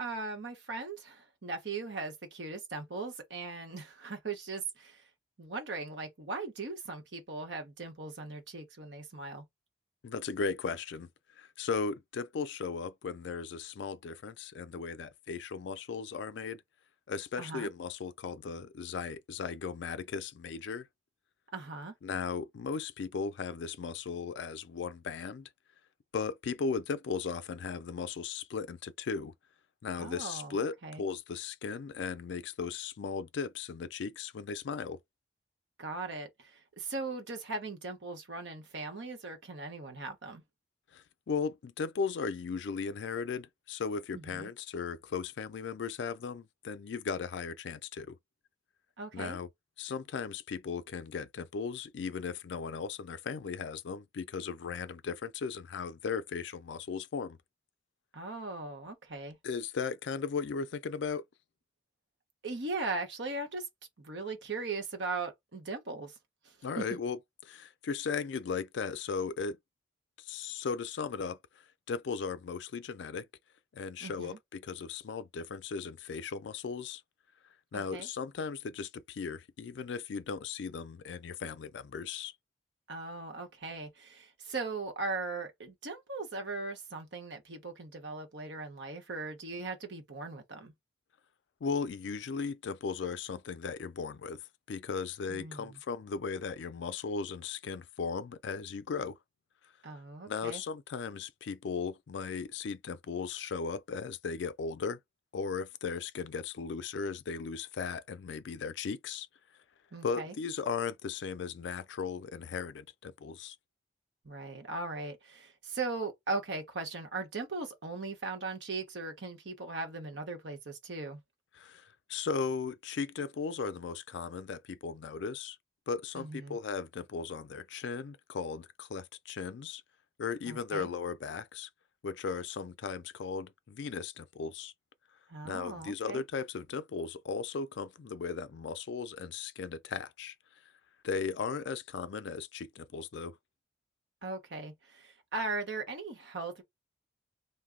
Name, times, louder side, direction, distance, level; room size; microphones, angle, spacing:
voice 1, 0.0-5.0 5.4-9.4 17.4-17.7 21.5-21.9 30.0-31.0 35.8-40.4 44.1-44.5 49.0-49.4 58.1-59.4 62.4-63.6 64.0-66.1 66.4-67.0 74.0-74.4 77.7-78.1 82.9-90.7 95.3-95.8 99.8-100.6 109.9-110.4 114.2-121.2 126.1-126.6 130.4-130.9 135.3-136.2 144.2-146.6, right 3 dB, 75° right, 1.0 m, -39 dB
voice 2, 10.0-11.1 11.4-16.6 17.1-20.9 22.0-25.5 26.1-29.3 29.8-35.0 40.9-48.2 49.1-49.5 49.8-57.4 59.4-61.2 66.6-67.2 67.5-69.6 70.2-71.4 71.9-73.3 73.7-77.0 77.7-82.3 91.6-99.2 100.3-105.0 105.3-109.3 110.0-113.6 121.5-125.6 125.9-129.8 130.2-131.7 132.0-134.7 135.4-140.3 141.0-143.4, left 5 dB, 75° left, 0.4 m, -37 dB
2.8 x 2.1 x 3.6 m
head